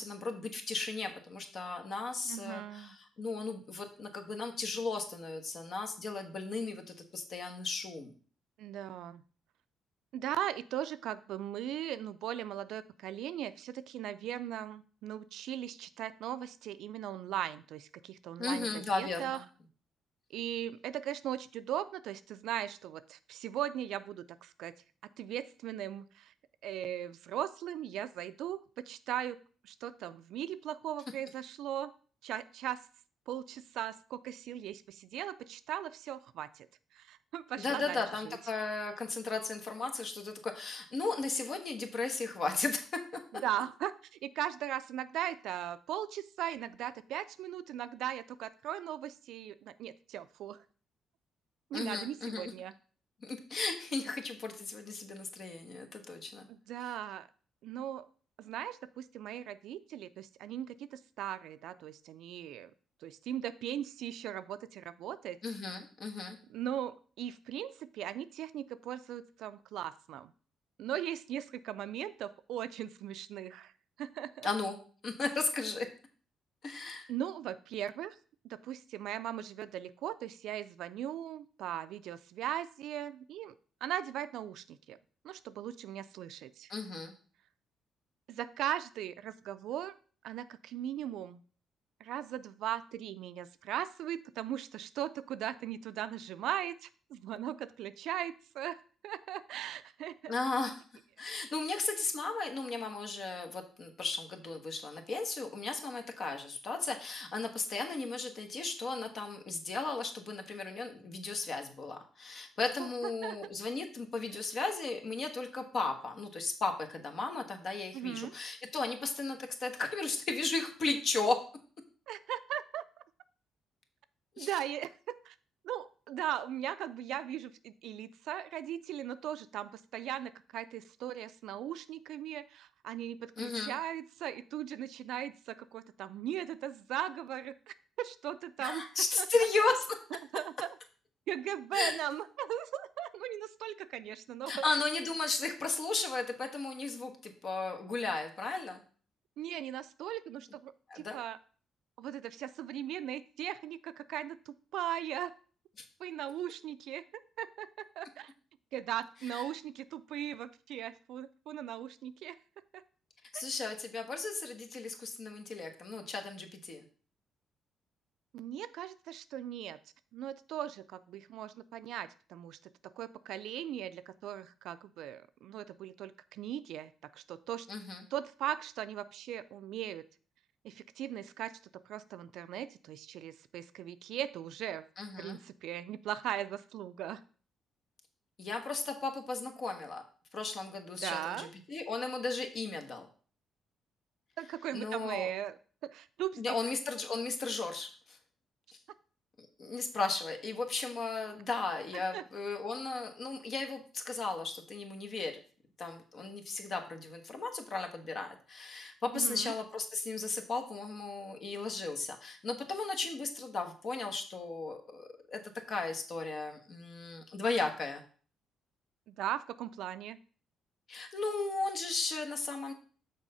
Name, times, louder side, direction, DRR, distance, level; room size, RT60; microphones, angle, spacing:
voice 1, 0.0-8.1 18.4-19.4 37.6-43.4 51.7-52.5 53.2-56.4 65.4-66.4 74.4-74.8 75.0-75.9 76.6-77.0 86.7-87.1 100.3-100.8 101.2-121.4 124.3-124.5 133.4-133.7 138.6-140.0 141.7-141.9 144.5-148.8 150.9-151.2 159.3-159.4 163.3-166.8 177.7-178.0 185.0-185.4 188.4-190.0 190.3-193.1 194.7-195.3 196.4-198.2 199.6-205.4 205.8-215.4 215.7-218.0 220.9-222.7, left 3 dB, 50° left, 5 dB, 1.2 m, -35 dB
voice 2, 2.2-3.0 8.6-9.2 10.1-19.4 20.3-24.7 25.2-26.3 26.6-29.4 29.6-31.9 32.2-32.9 33.3-36.7 36.9-38.4 43.4-50.6 51.7-52.7 56.5-57.3 57.6-58.1 58.4-62.7 63.0-65.4 66.5-70.3 70.8-73.7 74.0-74.5 77.1-78.1 78.5-83.6 83.8-85.0 85.2-86.7 88.3-89.9 90.2-91.4 92.0-100.3 112.8-112.9 113.2-113.5 114.3-114.4 117.9-118.3 122.1-122.9 124.4-125.4 125.6-138.9 139.2-139.3 140.3-140.8 141.3-144.8 149.4-151.4 152.0-155.3 156.0-157.0 157.4-158.3 158.7-162.4 162.7-162.8 163.3-163.4 168.3-169.8 170.1-172.6 172.8-177.7 178.1-180.0 180.6-184.9 185.2-187.2 191.0-191.5 194.4-196.4 202.1-202.2 209.1-209.5 219.1-220.2, right 11 dB, 85° right, 14 dB, 0.4 m, -39 dB
6.3 x 4.1 x 5.4 m, 0.41 s
cardioid pair, 90°, 0 cm